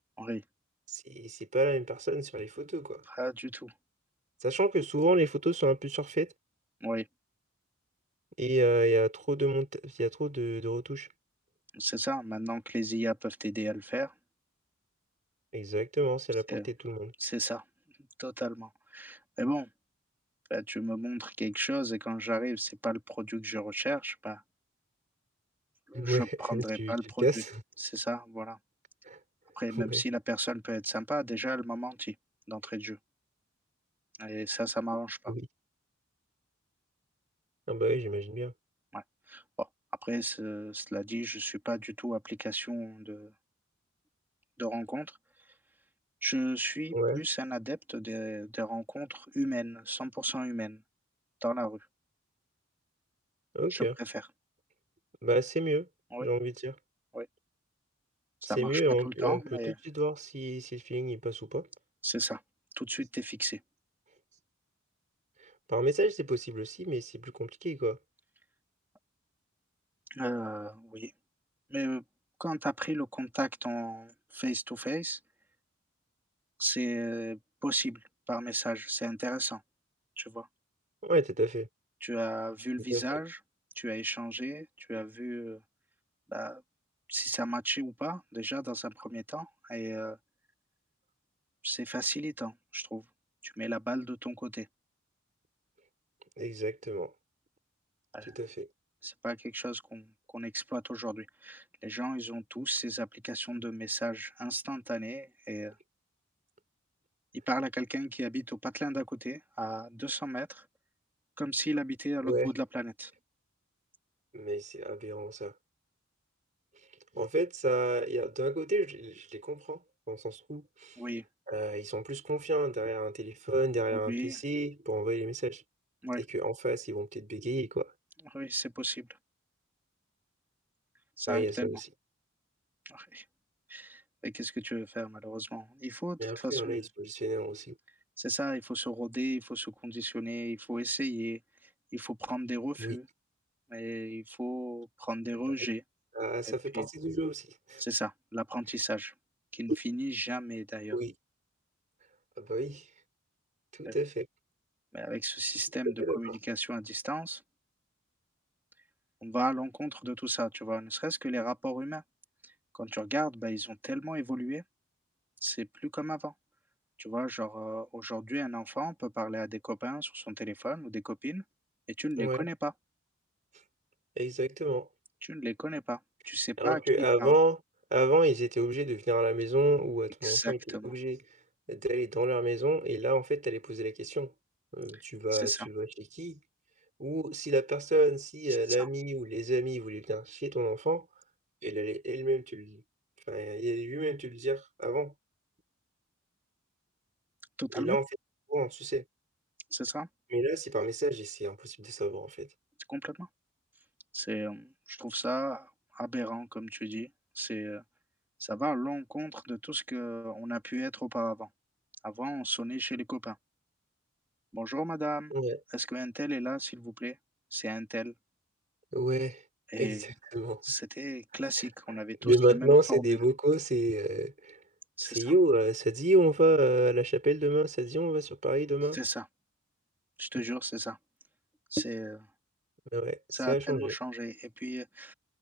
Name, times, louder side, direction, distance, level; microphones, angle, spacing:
voice 1, 0.9-3.0 4.4-6.3 8.4-11.1 15.5-17.1 25.9-26.9 27.2-27.6 29.1-29.2 29.8-30.0 35.3-35.4 37.7-38.5 46.9-47.2 53.5-53.9 55.2-55.9 56.2-56.7 58.6-59.4 59.8-61.7 65.7-68.0 81.0-81.7 82.9-83.1 96.4-97.1 98.3-98.7 112.2-112.5 114.3-115.5 117.1-119.8 120.1-120.9 121.5-125.6 126.2-127.9 131.3-131.9 136.2-137.7 142.8-143.0 146.1-147.8 149.7-149.8 150.9-151.1 152.4-152.8 153.8-154.3 156.0-156.4 172.2-172.5 174.2-174.9 176.6-177.6 177.9-180.6 180.8-181.2 181.7-184.3 184.7-185.9 186.1-186.4 187.0-191.1 191.6-192.8 193.3-195.1 197.7-198.1 198.5-199.0 200.3-202.5 215.3-215.6 218.9-219.4 219.8-220.6 222.2-224.6 225.2-229.0 232.9-233.2 233.5-233.9, right 2 dB, 40° right, 5.8 m, -29 dB
voice 2, 3.1-3.7 6.8-7.1 11.7-14.1 16.3-16.7 17.2-17.6 18.2-19.7 20.5-24.4 25.9-27.4 27.8-28.6 29.6-32.1 32.5-33.0 34.2-35.3 38.9-39.7 40.0-43.3 44.6-45.2 46.2-50.8 51.4-51.8 53.7-54.3 56.1-56.3 57.1-57.3 58.4-59.7 62.0-62.4 62.7-63.6 70.1-71.1 71.7-72.0 72.4-75.2 76.6-79.6 80.2-80.5 82.0-83.4 83.7-85.6 86.3-86.6 87.1-90.2 91.6-93.0 93.4-94.7 98.1-98.3 99.0-100.1 100.3-105.7 107.3-110.6 111.4-113.1 121.0-121.2 123.9-124.4 126.0-126.2 128.3-129.1 131.2-131.8 132.8-133.2 133.7-136.8 138.2-143.1 143.7-145.8 146.4-146.9 147.8-149.1 149.5-151.0 153.8-154.0 154.9-157.4 159.2-162.0 162.4-164.6 165.4-166.3 167.0-171.4 172.0-172.7 175.2-176.0 176.2-176.8 177.2-177.3 180.2-180.9 184.9-185.0 185.3-185.7 188.6-188.9 197.6-198.0 199.7-200.1 202.9-203.3 204.1-207.8 208.4-211.5 212.0-213.4 214.5-215.3 215.7-217.2 217.5-218.1 219.7-220.0 220.6-223.2 225.0-225.3 228.8-229.3 230.2-231.0 231.7-232.3 233.3-235.1, right 1 dB, 10° right, 3.2 m, -35 dB
head